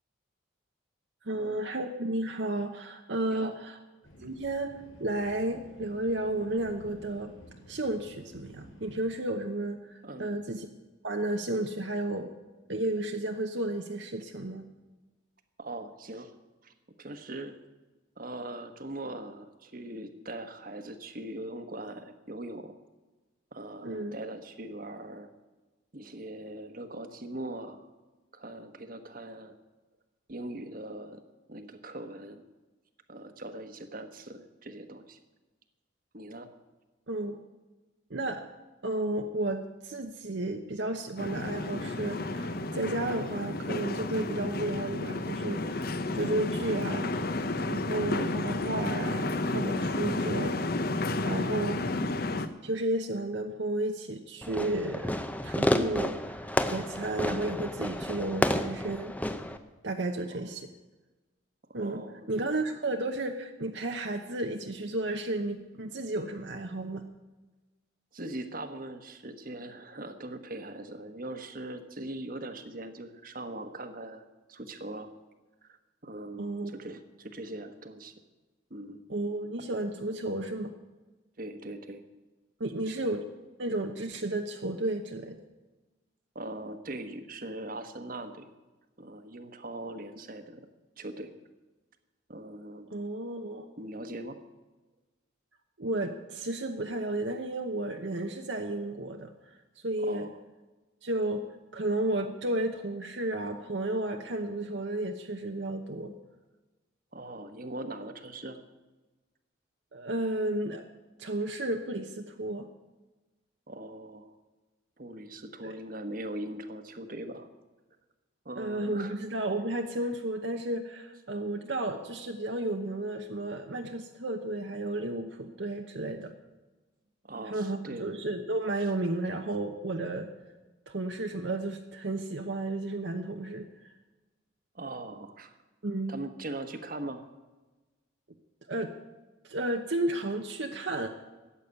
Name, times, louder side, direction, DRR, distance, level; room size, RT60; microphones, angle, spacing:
voice 1, 1.2-3.8 4.2-4.7 5.0-7.3 7.7-10.7 11.0-12.3 12.7-14.6 23.8-24.2 37.1-37.4 38.1-38.4 38.8-47.1 47.6-51.9 52.6-55.2 55.4-59.1 59.8-60.7 61.7-62.0 62.3-67.0 76.4-76.7 79.1-80.7 82.6-83.2 83.6-85.4 92.9-93.7 95.8-99.6 99.8-100.3 101.0-101.4 101.7-106.1 109.9-110.8 111.2-112.7 115.6-115.8 118.6-126.3 127.4-130.3 130.9-133.9 135.8-136.2 138.7-138.9 139.4-141.1, right 1 dB, 60° right, 4 dB, 0.9 m, -33 dB
sound 1, 4.0-9.0, equal, 75° left, 3.1 m, -53 dB
voice 2, 10.0-10.4 15.6-16.3 16.6-16.7 17.0-17.5 18.2-22.7 23.5-25.3 25.9-27.9 28.3-29.5 30.3-31.2 31.5-32.4 33.1-35.2 36.1-36.5 60.3-60.5 61.7-62.3 68.1-75.1 75.7-78.1 78.7-79.0 81.4-82.0 82.7-83.2 86.3-88.5 89.0-90.7 91.0-91.3 92.3-92.9 93.8-94.4 100.0-100.3 107.1-108.6 113.7-114.3 115.0-117.5 118.4-119.2 127.2-128.1 134.7-135.5 136.1-137.2, right 1 dB, 45° right, 8 dB, 1.2 m, -41 dB
sound 2, 41.2-52.5, left 2 dB, 50° left, 0.8 m, -31 dB
Fireworks, 54.4-59.6, left 1 dB, 10° left, 0.7 m, -30 dB
14.0 x 8.5 x 9.5 m, 1.2 s
head